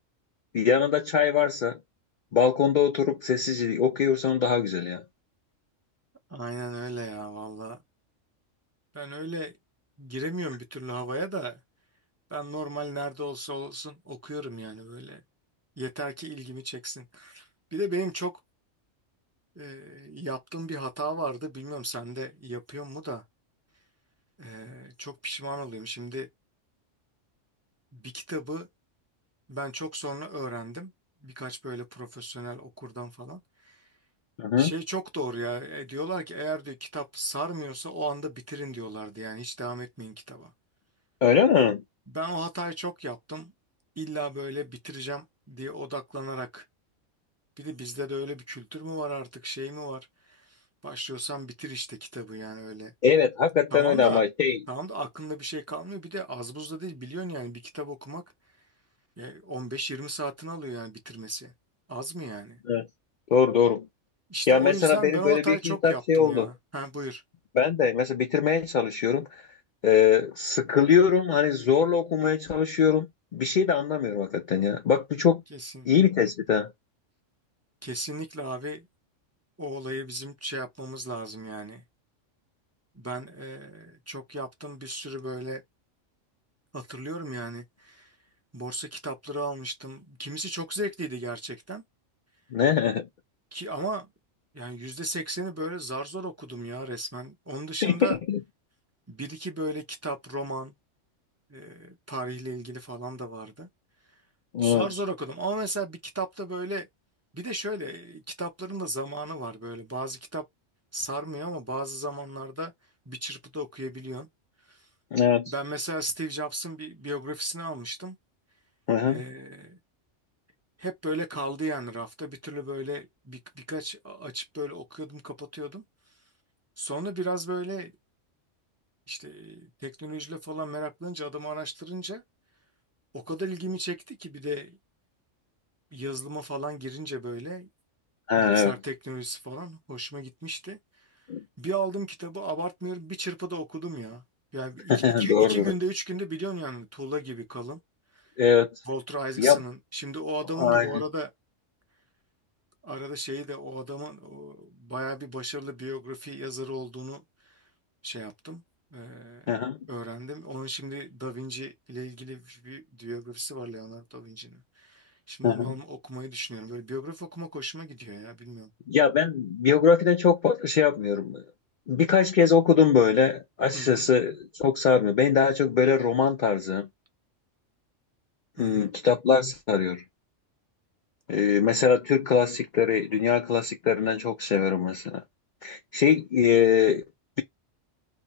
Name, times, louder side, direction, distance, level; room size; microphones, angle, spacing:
voice 1, 0.5-1.8 2.3-5.0 34.4-34.7 41.2-41.8 53.0-54.6 62.7-62.8 63.3-63.9 64.5-66.5 67.6-69.3 69.8-75.4 75.9-76.7 92.5-93.1 97.8-98.4 104.5-104.9 115.1-115.5 118.9-119.2 138.3-138.7 141.3-141.4 144.9-145.7 148.4-148.7 149.4-149.6 150.6-151.0 159.5-159.8 165.4-165.8 168.9-171.4 171.9-176.9 178.6-180.0 181.3-185.2 185.6-187.0, left 7 dB, 60° left, 0.5 m, -22 dB
voice 2, 6.3-7.8 8.9-9.5 10.0-11.6 12.3-15.2 15.8-18.3 19.6-23.2 24.4-26.3 27.9-28.7 29.5-30.9 31.2-33.4 33.7-33.8 34.6-40.5 42.1-43.5 44.0-46.6 47.6-50.0 50.3-52.9 53.7-54.2 54.7-58.2 59.2-61.5 61.9-62.6 64.3-67.2 75.5-75.9 77.8-78.9 79.6-81.8 82.9-85.6 86.7-88.1 88.5-91.8 93.5-94.1 94.5-98.2 99.1-100.7 101.5-103.7 104.6-106.9 107.3-110.4 110.9-112.7 113.1-114.3 114.7-114.8 115.5-118.2 119.1-119.8 120.8-125.8 126.8-127.9 129.1-132.2 133.1-134.8 135.9-137.7 138.3-140.8 141.6-144.2 144.5-147.8 148.9-151.3 152.8-157.5 158.0-158.6 158.9-159.5 159.9-168.7 173.7-174.1 178.6-178.9, right 1 dB, 20° right, 0.4 m, -35 dB
2.8 x 2.7 x 4.1 m
omnidirectional pair, 1.3 m